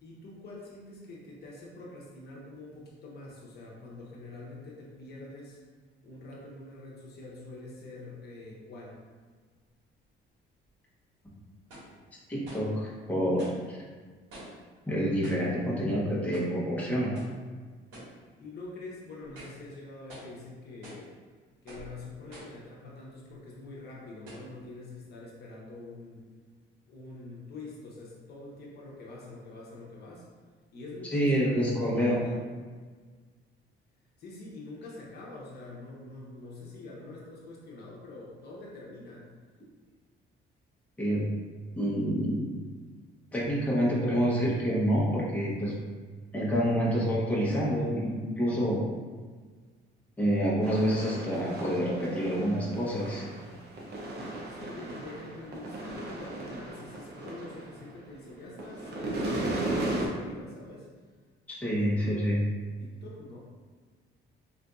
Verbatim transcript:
¿Y tú cuál sientes que, que te hace procrastinar como un poquito más? O sea, cuando generalmente te pierdes un rato en una red social, suele ser eh, ¿cuál? TikTok por el diferente contenido que te proporciona. ¿Y no crees, bueno, no sé si has llegado a ver que dicen que, que la razón por la que te atrapa tanto es porque es muy rápido, ¿no? No tienes que estar esperando un, un twist, o sea, es todo el tiempo a lo que vas, a lo que vas, a lo que vas. Y es muy Sí, el frustrante descorreo. porque sí, sí, y nunca se acaba, o sea, no, no, no sé si alguna vez te lo has cuestionado, pero ¿dónde termina? eh, mm, Técnicamente podemos decir que no, porque pues en cada momento se va actualizando, incluso eh, algunas veces hasta puede repetir algunas cosas. Sí, y por ejemplo, incluso también cuando avanzas, es algo lo suficiente, te dice, ya estás en la mitad de la película, ¿sabes? Sí, sí, sí. TikTok no.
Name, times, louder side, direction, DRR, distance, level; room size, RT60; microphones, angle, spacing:
voice 1, 0.0-5.6 6.0-9.0 18.4-21.1 21.6-26.2 26.9-30.2 30.7-32.5 34.2-39.3 54.5-60.9 61.6-62.3 62.8-63.4, left 2 dB, 55° left, -4 dB, 0.7 m, -45 dB
sound 1, 10.7-10.8 11.7-12.0 12.4-12.8 13.4-13.6 14.3-14.7 15.2-15.5 16.3-16.6 17.1-17.4 17.9-18.2 18.6-18.7 19.2-19.6 20.1-20.4 20.8-21.1 21.7-21.9 22.3-22.6 23.3-23.4 24.3-24.5, right 1 dB, 80° right, 1.4 m, -47 dB
voice 2, 12.3-13.8 14.9-17.1 31.1-32.2 41.0-41.2 41.8-42.5 43.3-45.7 46.3-48.8 50.2-53.2 61.6-62.4, equal, 5° left, -7 dB, 0.8 m, -27 dB
sound 2, 50.6-58.1 58.4-60.1, right 2 dB, 55° right, 0.6 m, -36 dB
3.8 x 2.5 x 2.3 m, 1.5 s
cardioid pair, 110°, 20 cm